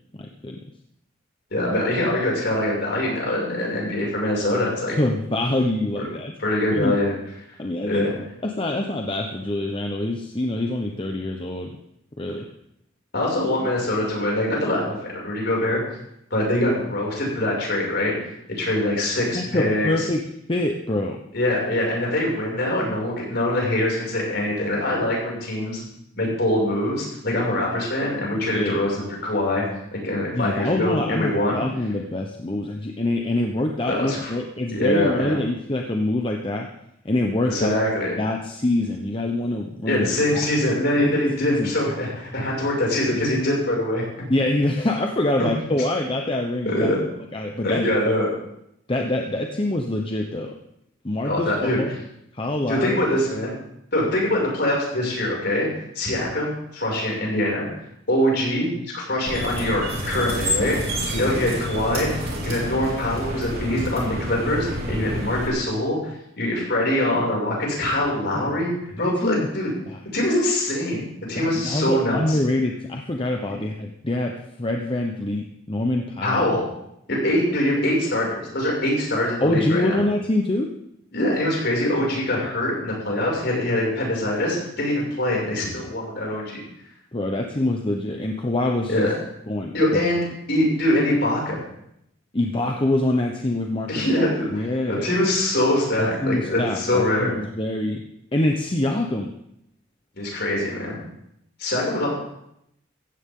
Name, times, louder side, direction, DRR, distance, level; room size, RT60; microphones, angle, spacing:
voice 1, 0.2-0.6 5.0-6.3 6.7-6.9 7.6-8.1 8.4-11.8 12.2-12.5 19.3-20.2 20.5-21.2 28.5-28.8 30.3-36.7 37.0-37.8 38.2-40.1 41.0-41.1 41.4-41.7 44.3-46.9 47.3-47.8 48.9-50.5 51.0-51.9 52.3-53.0 61.1-61.4 68.3-68.5 69.0-69.5 69.9-70.0 71.4-76.5 79.4-80.7 87.1-89.1 89.5-90.0 92.3-95.1 96.0-98.0 98.3-99.3, left 1 dB, 25° left, 2 dB, 1.0 m, -25 dB
voice 2, 1.5-5.0 6.4-7.1 7.9-8.1 13.1-15.8 16.3-20.0 21.3-25.8 26.1-29.6 29.9-31.6 33.9-34.3 34.7-35.4 37.5-38.1 39.8-44.0 46.6-47.0 47.6-48.3 51.2-51.8 52.7-53.5 53.9-55.7 55.9-57.7 58.1-58.7 58.9-60.8 61.1-62.1 62.4-68.7 69.0-69.7 70.1-72.4 76.2-76.7 77.1-80.0 81.1-86.6 88.9-89.1 89.7-91.6 93.9-97.3 100.1-101.0 101.6-102.1, left 1 dB, 55° left, -2 dB, 6.4 m, -23 dB
sound 1, 59.3-65.5, equal, 50° right, 3.9 m, -28 dB
16.0 x 15.5 x 3.8 m, 0.78 s
head